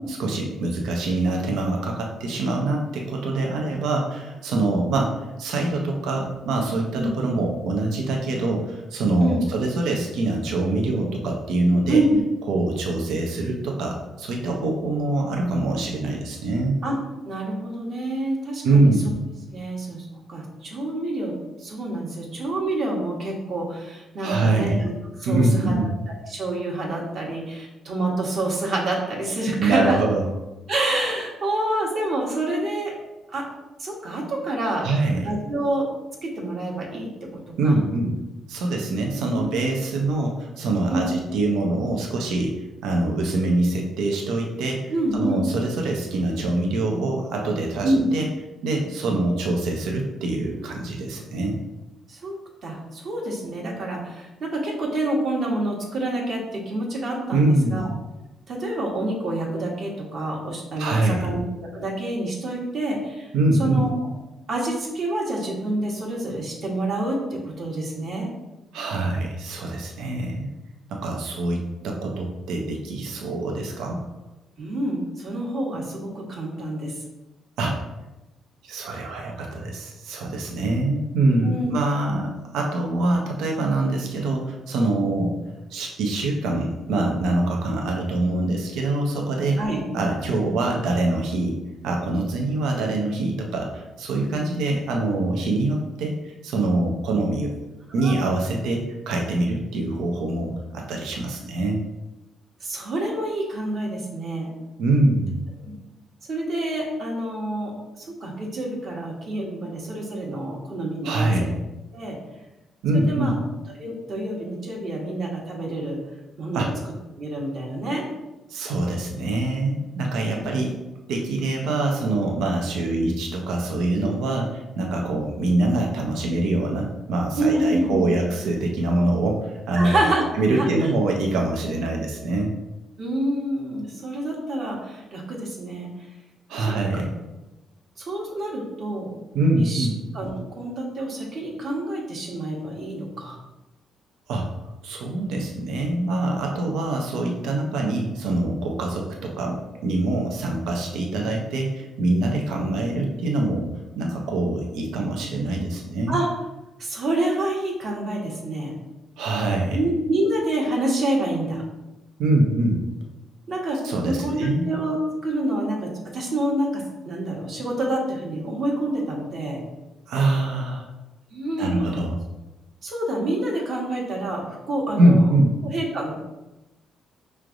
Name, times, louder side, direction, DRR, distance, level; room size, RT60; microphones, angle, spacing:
voice 1, 0.2-12.0 12.5-16.8 18.6-19.1 24.2-24.8 25.3-25.9 29.6-30.2 34.8-35.2 37.6-38.1 38.5-42.6 42.8-48.3 48.6-51.6 57.3-57.9 60.8-61.3 63.3-63.8 68.7-70.5 70.9-74.0 77.6-77.8 78.6-85.4 85.7-89.6 89.9-91.5 91.8-97.5 97.9-101.8 104.8-105.4 111.0-111.5 112.8-113.3 116.5-116.7 118.5-120.7 121.1-130.0 130.4-132.5 136.5-137.1 139.3-140.0 144.3-144.4 144.8-149.6 149.8-153.7 154.0-156.2 159.2-159.8 162.2-162.8 163.8-164.7 170.1-170.9 171.6-172.2 175.0-175.5, right 2 dB, 85° right, 1 dB, 0.6 m, -24 dB
voice 2, 11.9-12.2 16.8-17.0 17.2-19.1 19.5-21.3 21.6-24.9 25.2-25.7 26.1-30.0 30.7-32.9 33.3-33.4 33.8-34.8 35.2-35.8 36.2-37.8 39.3-39.5 40.9-41.1 44.9-45.5 47.8-48.0 52.1-57.9 58.5-61.5 61.7-63.3 63.6-63.9 64.5-68.3 74.6-76.9 81.4-81.7 82.0-82.1 89.6-89.8 98.0-98.4 102.6-104.6 105.6-105.7 106.3-111.3 111.9-112.2 112.9-113.3 113.7-116.0 116.4-116.7 117.2-118.1 120.2-120.5 127.3-128.1 129.7-130.2 130.5-130.9 133.0-136.1 136.6-137.1 138.0-139.1 139.6-139.9 140.1-143.4 156.1-156.3 156.8-158.7 159.7-161.6 163.5-163.8 164.1-165.0 165.2-169.6 171.3-171.7 172.8-175.3 175.7-176.2, right 1 dB, 60° right, -2 dB, 1.1 m, -27 dB
4.8 x 3.2 x 2.5 m, 1.0 s
cardioid pair, 90°, 0 cm